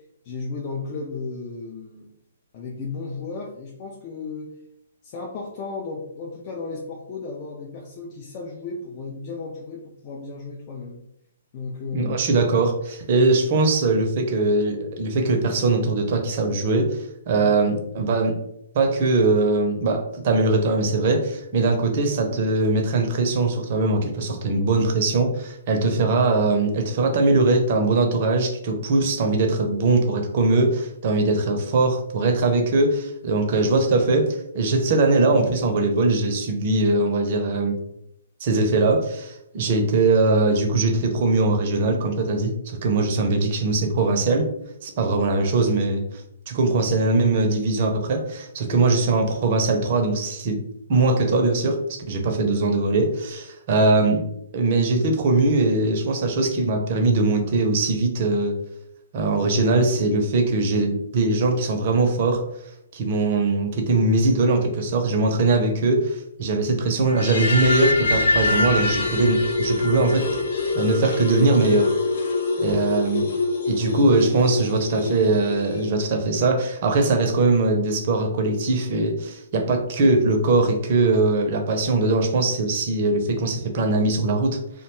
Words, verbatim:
J'ai joué dans le club euh, avec des bons joueurs et je pense que c'est important, dans- en tout cas dans les sports co, d'avoir des personnes qui savent jouer pour être bien entouré, pour pouvoir bien jouer toi-même. Donc, euh, Non, je suis d'accord. Et je pense euh, le fait que, le fait que les personnes autour de toi qui savent jouer, euh, bah, pas que euh, bah, t'améliorer toi-même, c'est vrai, mais d'un côté, ça te mettra une pression sur toi-même, en quelque sorte, une bonne pression. Elle te fera, euh, elle te fera t'améliorer. Tu as un bon entourage qui te pousse, tu as envie d'être bon pour être comme eux, tu as envie d'être fort pour être avec eux. Donc, euh, je vois tout à fait. Et j'ai- cette année-là, en plus, en volleyball, j'ai subi, euh, on va dire, euh, ces effets-là. J'ai été, euh, du coup, j'ai été promu en régional, comme toi t'as dit. Sauf que moi, je suis en Belgique, chez nous, c'est provincial. C'est pas vraiment la même chose, mais tu comprends, c'est la même division à peu près. Sauf que moi, je suis en provincial trois, donc c'est moins que toi, bien sûr, parce que j'ai pas fait deux ans de volley. Euh, mais j'ai été promu et je pense que la chose qui m'a permis de monter aussi vite euh, euh, en régional, c'est le fait que j'ai des gens qui sont vraiment forts, qui m'ont, qui étaient mes idoles en quelque sorte. Je m'entraînais avec eux, j'avais cette pression, j'avais des meilleurs qui étaient en face de moi, donc je pouvais, je pouvais en fait euh, ne faire que devenir meilleur. Et, euh, et du coup, euh, je pense, je vois tout à fait, euh, je vois tout à fait ça. Après, ça reste quand même euh, des sports collectifs et il n'y a pas que le corps et que euh, la passion dedans. Je pense que c'est aussi euh, le fait qu'on s'est fait plein d'amis sur la route.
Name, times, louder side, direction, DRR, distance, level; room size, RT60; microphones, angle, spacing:
voice 1, 0.2-2.1 2.5-4.5 5.0-11.0 11.5-12.1 17.3-17.5 39.6-39.8 48.7-48.9 72.7-72.8, left 4 dB, 35° left, -1 dB, 0.4 m, -34 dB
voice 2, 11.9-18.4 18.7-37.8 38.4-44.5 44.8-46.0 46.5-50.6 50.9-54.2 54.5-58.5 59.1-62.4 62.9-70.3 70.7-71.9 72.6-73.2 73.7-84.6, right 3 dB, 45° right, 4 dB, 0.5 m, -21 dB
Lonely Computer World, 67.1-75.9, left 2 dB, 60° left, 0.7 m, -24 dB
2.5 x 2.1 x 2.9 m, 0.78 s
figure-of-eight pair, 125°, 0 cm